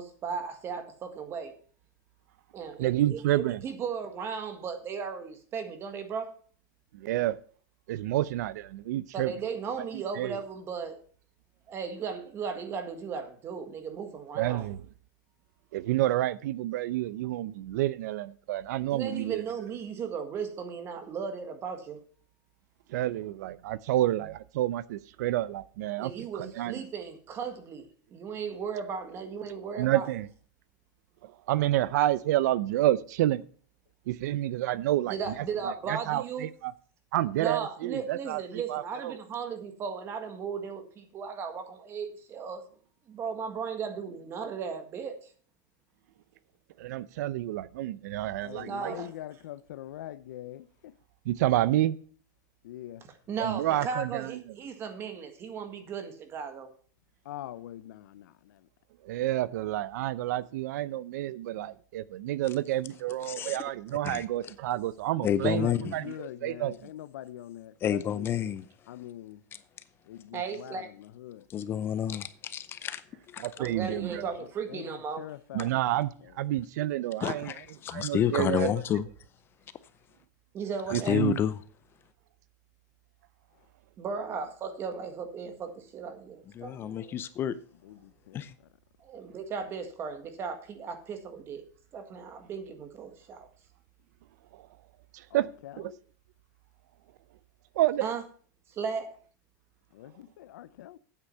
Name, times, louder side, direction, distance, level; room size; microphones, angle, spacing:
voice 1, 0.0-1.5 2.5-6.4 9.1-11.0 11.7-14.7 18.9-22.0 26.0-30.1 35.1-36.5 37.4-42.6 43.1-45.3 48.4-49.1 53.3-56.7 70.3-70.9 73.6-75.3 80.5-81.2 84.0-87.2 89.0-91.6 91.9-93.5 98.0-98.2 98.7-99.2, right 6 dB, 25° right, 1.7 m, -36 dB
voice 2, 2.8-3.6 6.9-7.4 7.9-9.3 9.9-10.4 14.4-14.8 15.7-19.4 22.9-26.7 29.8-30.3 31.2-33.4 34.1-36.7 37.1-39.2 46.8-48.9 51.3-52.0 53.4-54.4 59.0-66.8 73.4-74.2 75.5-77.5 77.9-78.8 80.9-81.4 94.5-94.7 95.1-95.5 95.8-95.9 97.8-98.1, right 14 dB, 70° right, 0.6 m, -29 dB
voice 3, 48.4-50.9 52.6-53.0 57.2-58.7 65.5-68.3 68.9-69.4 70.1-71.5 73.9-74.0 74.4-76.0 87.8-88.5 95.3-96.0 99.9-101.0, left 13 dB, 85° left, 0.7 m, -44 dB
voice 4, 63.3-63.6 64.0-64.2 65.2-65.9 67.8-68.6 69.5-69.6 71.5-73.0 73.3-73.5 77.2-79.1 80.9-81.5 86.6-87.6 88.3-88.5, left 10 dB, 25° left, 0.5 m, -29 dB
9.0 x 8.2 x 5.4 m
supercardioid pair, 155°, 10 cm